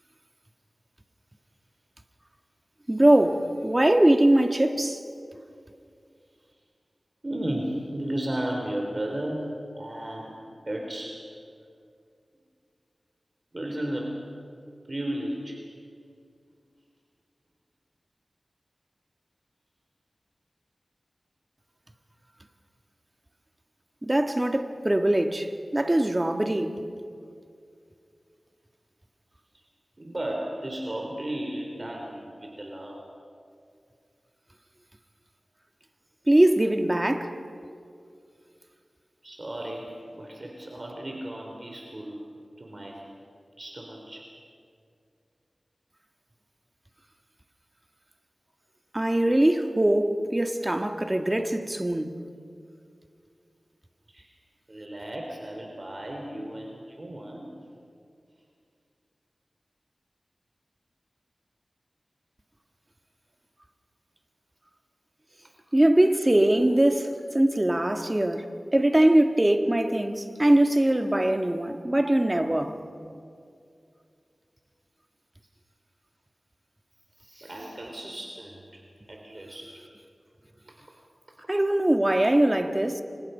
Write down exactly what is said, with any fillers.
Bro, why are you eating my chips? Hmm, because I'm your brother and it's it's a privilege. That's not a privilege. That is robbery. But this robbery done with the love. Please give it back. Sorry, but it's already gone peaceful to my stomach. I really hope your stomach regrets it soon. Relax, I will buy you a new one. You have been saying this since last year. Every time you take my things and you say you'll buy a new one, but you never. But I'm consistent at least. I don't know why are you like this?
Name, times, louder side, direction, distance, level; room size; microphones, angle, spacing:
voice 1, 2.9-5.0 24.0-26.7 36.3-37.3 48.9-52.1 65.7-68.4 68.7-72.7 81.5-83.0, right 1 dB, 25° right, 1.7 m, -22 dB
voice 2, 7.2-10.3 10.7-11.2 13.5-14.2 14.9-15.6 29.5-29.6 30.0-33.0 39.2-42.2 42.6-43.0 43.6-44.3 50.7-50.8 54.1-54.3 54.7-57.5 66.7-66.8 72.5-72.7 77.2-78.8 79.1-79.8, right 1 dB, 40° right, 3.4 m, -34 dB
29.5 x 25.0 x 5.6 m
wide cardioid pair, 65°, 0 cm